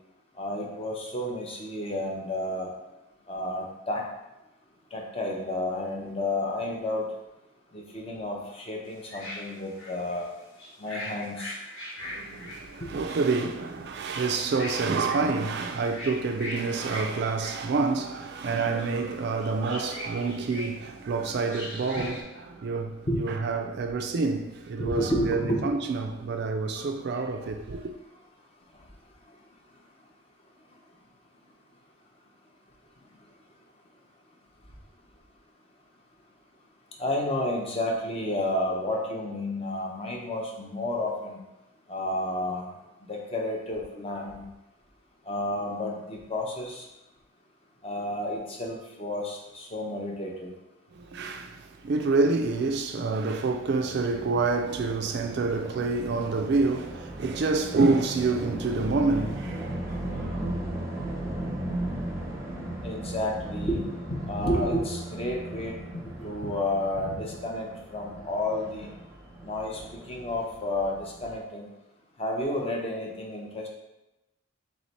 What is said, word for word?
Uh, it was so messy and uh, uh, tac- tactile, uh, and uh, I loved the feeling of shaping something with uh, my hands. Pottery is so satisfying. I took a beginner's uh, class once and I made uh, the most wonky, lopsided bowl you, you have ever seen. It was barely functional, but I was so proud of it. I know exactly uh, what you mean. Uh, mine was more of an uh, decorative lamp, uh, but the process uh, itself was so meditative. It really is. Uh, the focus required to center the clay on the wheel, it just pulls you into the moment. Exactly. Uh, it's great way to uh, disconnect from all the noise. Speaking of uh, disconnecting, have you read anything interest,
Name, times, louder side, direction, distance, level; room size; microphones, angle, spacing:
voice 1, 0.4-2.7 3.3-4.0 4.9-7.1 7.7-10.3 10.8-11.6 12.8-12.9 22.0-22.1 23.1-23.3 24.8-25.7 37.0-41.4 41.9-42.7 43.1-44.4 45.3-46.8 47.8-50.5 61.0-61.4 61.8-61.9 62.8-63.8 64.1-68.9 69.4-69.8 70.1-71.7 72.2-73.7, left 1 dB, 25° left, 0.6 m, -31 dB
sound 1, 8.9-15.3 15.5-17.6 18.2-21.0 21.4-22.2, left 1 dB, 75° left, 1.4 m, -41 dB
voice 2, 12.0-27.9 50.9-60.6, right 3 dB, 50° right, 0.3 m, -28 dB
sound 2, 53.7-71.4, right 1 dB, 15° right, 0.6 m, -37 dB
3.3 x 3.2 x 4.0 m
head